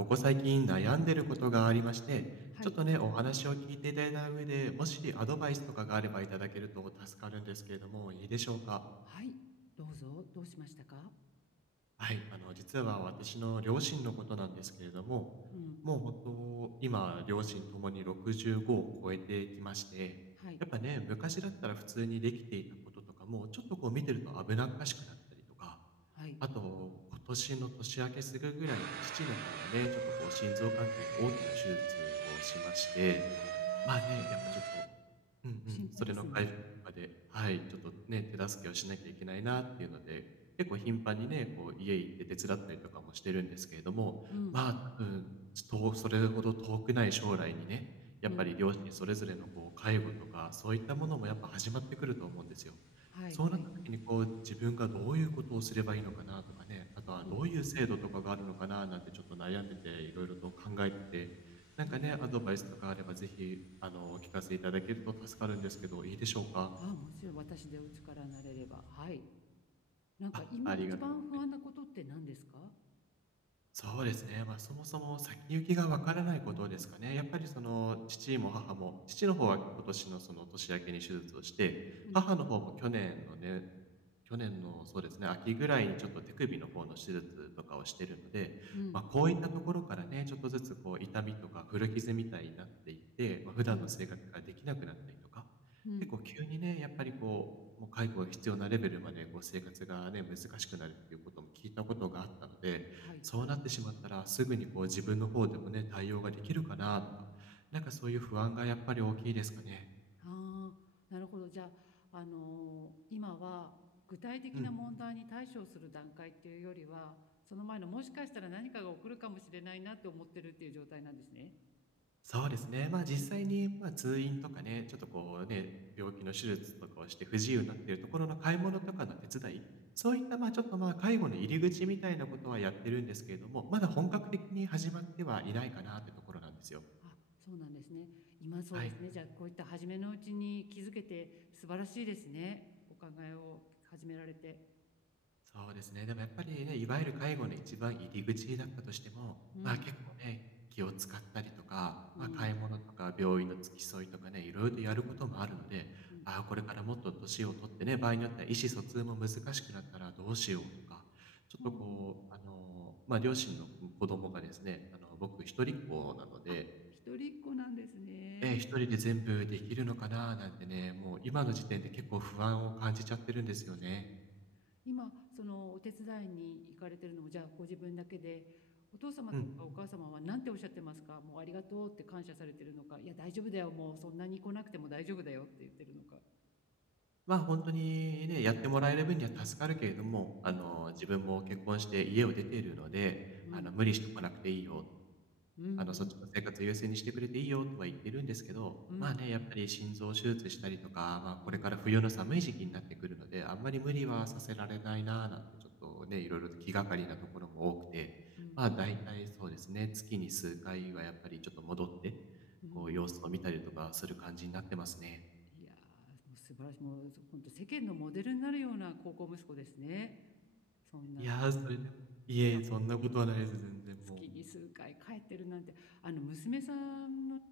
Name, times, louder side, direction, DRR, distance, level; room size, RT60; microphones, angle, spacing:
voice 1, 0.0-2.2 2.8-8.8 12.0-15.2 15.8-20.2 20.7-22.6 23.2-25.1 25.6-25.8 26.5-33.2 33.8-34.8 35.4-36.5 36.8-37.6 38.1-40.2 40.7-42.1 42.4-44.1 44.5-44.7 45.0-45.3 45.7-47.8 48.4-52.8 53.4-53.6 53.9-59.0 59.3-61.3 61.8-66.7 70.7-71.0 73.7-79.6 79.9-81.7 82.1-83.6 84.3-86.1 86.4-88.8 89.1-89.3 89.6-93.9 94.3-95.0 95.3-95.4 96.3-97.5 97.8-99.6 99.9-100.9 101.4-101.5 102.0-107.0 107.4-109.8 114.5-114.7 122.3-125.7 126.0-126.6 127.0-129.6 130.0-134.2 134.5-136.0 136.3-136.8 138.7-138.9 145.5-149.3 149.6-149.9 150.2-150.4 150.7-151.4 151.7-157.5 157.8-161.4 161.8-166.6 168.4-174.0 179.3-179.4 187.3-193.1 193.5-194.8 195.8-196.0 196.6-198.7 199.0-205.4 205.8-208.1 208.6-212.1 212.7-215.2 221.2-222.0 222.3-224.2, right 4 dB, 85° right, 10 dB, 0.6 m, -37 dB
voice 2, 9.1-9.4 9.8-11.1 15.5-15.8 20.4-20.6 26.1-26.4 33.6-34.6 35.6-36.5 44.3-44.6 48.3-48.5 53.1-53.7 57.2-57.4 61.8-62.0 66.8-69.3 70.2-72.7 82.1-82.2 88.7-89.0 93.7-93.9 95.8-96.1 103.0-103.5 110.2-110.7 111.1-111.7 112.1-113.7 114.1-117.2 117.5-121.5 123.2-123.3 137.0-137.1 137.5-138.1 138.4-142.6 143.0-143.6 143.9-144.6 149.5-149.9 152.1-152.5 156.1-156.3 161.6-162.1 166.5-166.6 167.1-168.6 170.7-170.9 174.0-174.2 174.9-178.4 178.9-186.2 190.5-190.6 193.4-193.7 195.6-196.1 198.9-199.2 201.4-201.7 208.4-208.6 212.6-212.9 215.5-220.2 220.9-221.3 222.4-222.8 224.2-227.4, left 4 dB, 65° left, 15 dB, 0.5 m, -45 dB
sound 1, 28.7-34.9, right 7 dB, 45° right, 0.3 m, -38 dB
sound 2, 48.9-68.9, left 1 dB, 90° left, 3.4 m, -61 dB
12.5 x 4.7 x 8.6 m, 1.3 s
head